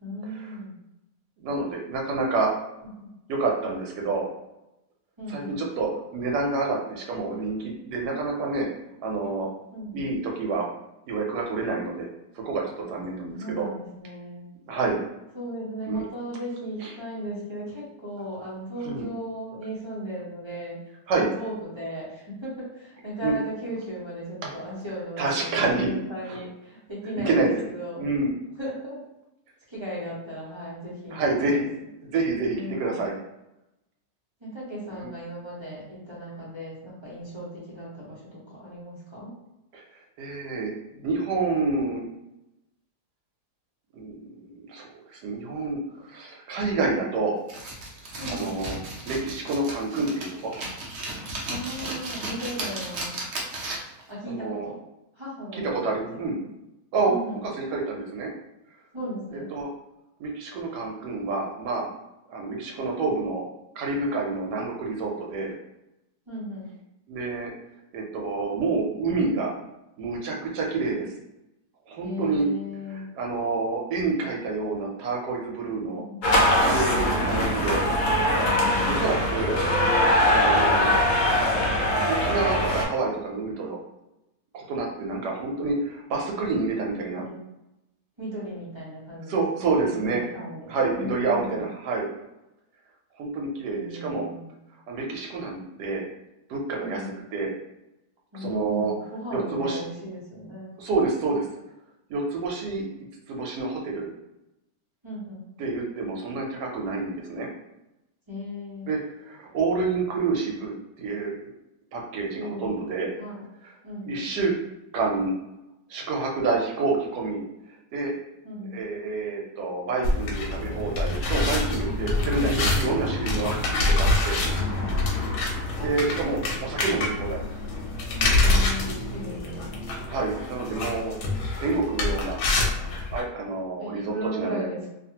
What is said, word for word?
うーん。なので、なかなか良かったんですけど、うん。最近ちょっと値段が上がって、しかも人気で、なかなかね、あの、うん。いい時は予約が取れないので、そこがちょっと残念なんですけど、そうなんですね。はい。そうですね。まうん。たぜひ行きたいんですけど、結構、あの、東うん。京に住んでるので、はい。まあ東部でなかうん。なか九州までちょっと足を伸ばし確てっていうかに、感じできないんでいけないです。すけど、うん。機会があったら、はい、ぜひ行きはい、ぜひ、たいです。ぜひぜひ来てくだうん。さい。え、たけさんが今まで行った中で、なんか印象的だった場所とかありますか？えー、日本、うん、そうですね、日本、海外だと、あの、うんうん。メキシコのカンクンっていうとこ、ああ、行ったことあります。あ、聞いたこあの、と。母が聞いたことあり、行ったことあうん。ります。あ、お、おうん。母さん行かれたんですね。そうですね。えっと、メキシコのカンクンは、まあ、あの、メキシコの東部のカリブ海の南国リゾートで、うんうん。で、えっと、もう海がむちゃくちゃ綺麗です。へ本当に、え。あの、絵に描いたようなターコイズブルーの綺麗な海で、おそらく、あの、沖縄とかハワイとかの海と異なって、なんか本当にバスクリーン入れたみたいな、緑みたいな感じでそう、すか？そうですね。緑、青で。はい、うー緑青みたいな、ん。はい。本当に綺麗で、しかも、へえ。あメキシコなんで、物価がうん。安くて、うその、ん。ご飯と四つ星、か美味しいですよね。そうです、そうです。四つ星、五つ星のホテルうんうって言ってもそんなに高くないんですね。ん。へえ。で、オールインクルーシブっていうパッケージがほとんどで、はい。うんうん。一週間宿泊代飛行機込みで、うん。えーっと、バイキング食べ放題。しかもバイキングってホテル内でいろんな種類の店があって、で、しかもお酒も飲み放題。ええ、いいですね。はい。なのでもう、天国のような、あ、あの、リゾート地え、いくなので、らぐらいですか？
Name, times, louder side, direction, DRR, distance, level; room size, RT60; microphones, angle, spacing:
voice 1, 0.0-0.7 2.8-2.9 5.2-5.6 9.7-10.0 13.2-14.5 15.3-20.8 21.3-28.0 28.6-29.0 29.7-31.6 32.5-33.1 34.4-39.3 48.2-48.6 51.5-53.1 54.1-54.7 55.1-55.7 56.3-56.4 57.1-57.4 58.9-59.5 62.4-62.5 66.3-66.7 72.0-73.1 75.9-76.2 76.9-77.4 78.6-79.0 87.1-87.5 88.2-89.4 89.8-91.6 93.7-94.5 96.8-97.2 98.3-100.7 105.0-105.5 108.3-108.9 112.3-112.7 113.2-113.5 113.8-114.3 118.4-118.8 121.9-122.3 124.5-125.0 128.4-129.7 133.8-134.9, equal, 25° right, -8 dB, 0.7 m, -36 dB
voice 2, 1.4-2.5 3.3-4.3 5.3-8.7 9.0-9.5 9.9-10.7 11.1-12.1 12.3-13.7 14.7-15.0 15.9-16.0 16.8-16.9 18.9-19.1 21.1-21.3 23.2-23.3 24.4-24.5 25.2-25.9 26.3-26.4 27.2-27.6 28.0-28.3 31.1-31.8 32.0-33.1 35.0-35.1 39.7-39.8 40.2-42.0 43.9-45.8 46.1-47.4 48.3-48.8 49.1-50.5 54.3-54.7 55.5-56.4 56.9-57.1 57.4-58.3 59.3-59.7 60.2-61.9 62.3-63.5 63.8-65.5 67.1-67.5 67.9-69.5 70.0-71.1 71.9-72.5 72.9-76.0 76.6-77.8 78.9-79.5 80.2-80.9 82.1-83.8 84.5-87.3 89.3-90.2 90.7-92.1 93.2-94.3 94.9-96.1 96.5-97.0 97.3-97.5 98.3-98.9 99.3-99.8 100.8-101.4 102.1-102.9 103.3-104.1 105.6-107.5 108.9-111.5 111.9-113.1 114.0-114.5 114.9-115.3 115.9-117.4 117.9-118.1 118.6-124.4 125.5-127.4 130.1-131.2 131.6-132.4 133.1-134.7, right 3 dB, 90° right, 0 dB, 1.2 m, -28 dB
sound 1, 47.5-54.0, right 2 dB, 60° right, 0.8 m, -35 dB
sound 2, 76.2-82.8, left 1 dB, 60° left, 1.0 m, -22 dB
sound 3, 120.0-133.2, left 2 dB, 90° left, 1.2 m, -26 dB
2.6 x 2.5 x 2.8 m, 0.90 s
omnidirectional pair, 1.7 m